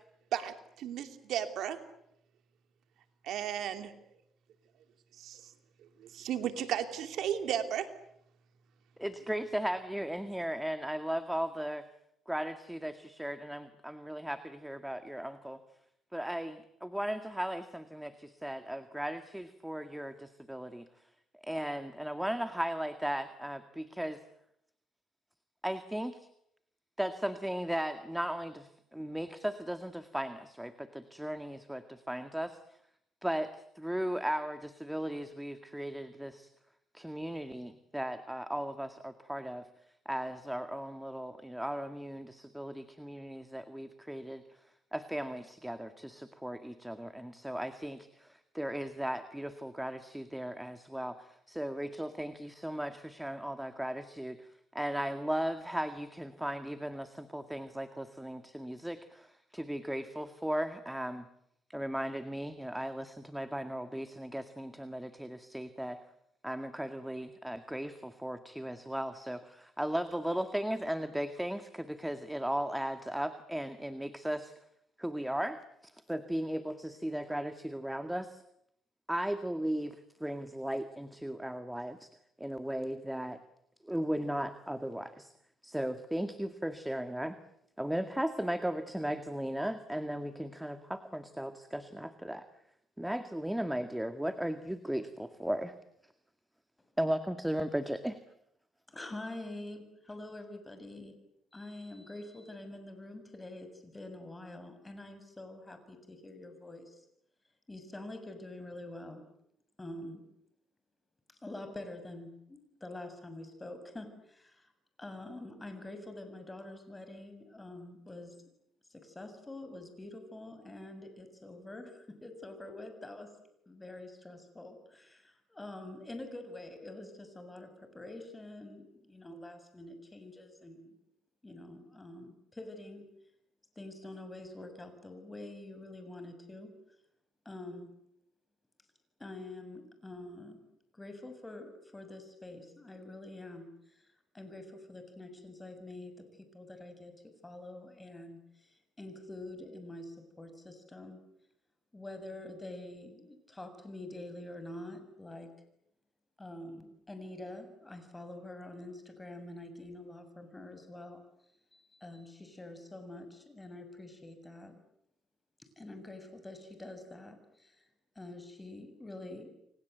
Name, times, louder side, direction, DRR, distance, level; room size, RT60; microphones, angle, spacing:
voice 1, 0.3-1.8 3.2-3.9 5.2-5.4 6.0-7.9, right 9 dB, 80° right, 8 dB, 2.8 m, -34 dB
voice 2, 9.0-11.9 12.3-15.6 16.1-20.9 21.4-24.2 25.6-26.3 27.0-32.6 33.2-36.5 36.9-39.7 40.1-44.4 44.9-54.5 54.7-61.3 61.7-66.0 66.4-74.5 75.0-78.4 79.1-82.1 82.4-83.4 83.8-85.3 85.6-87.4 87.8-92.5 93.0-95.8 97.0-98.2, right 1 dB, 5° right, 9 dB, 1.9 m, -36 dB
voice 3, 98.9-101.1 101.5-107.0 107.7-109.2 109.8-110.2 111.4-114.7 115.0-118.4 118.9-123.3 123.7-131.0 131.4-133.0 133.8-136.7 137.5-137.9 139.2-140.6 140.9-143.7 144.3-147.1 147.4-148.7 149.0-151.2 151.9-155.5 156.4-161.2 161.7-164.7 165.8-167.7 168.2-169.5, left 2 dB, 15° left, 8 dB, 7.2 m, -46 dB
29.5 x 24.5 x 8.1 m, 0.76 s
cardioid pair, 90°, 0 cm